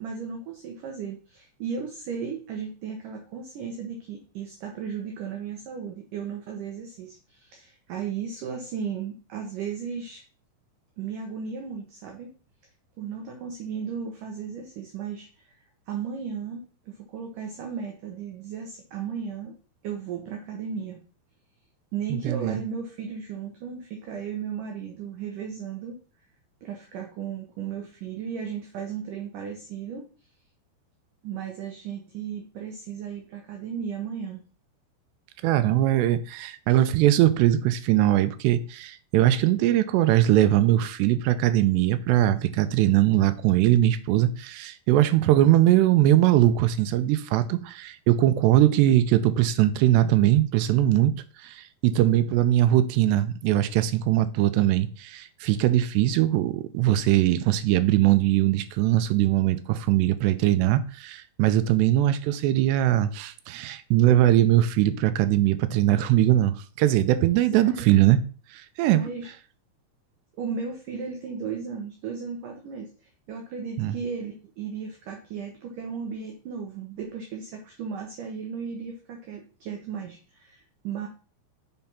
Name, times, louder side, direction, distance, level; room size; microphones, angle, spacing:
voice 1, 0.0-10.2 11.0-12.3 13.0-15.5 15.9-19.6 19.8-21.0 21.9-26.0 26.6-30.1 31.2-34.4 67.6-68.0 68.8-69.3 70.4-81.1, right 6 dB, 70° right, 2.1 m, -35 dB
voice 2, 22.1-22.6 35.4-51.1 51.4-68.2 68.5-69.0 73.8-73.9, right 13 dB, 85° right, 2.8 m, -21 dB
7.6 x 4.4 x 5.6 m
omnidirectional pair, 5.0 m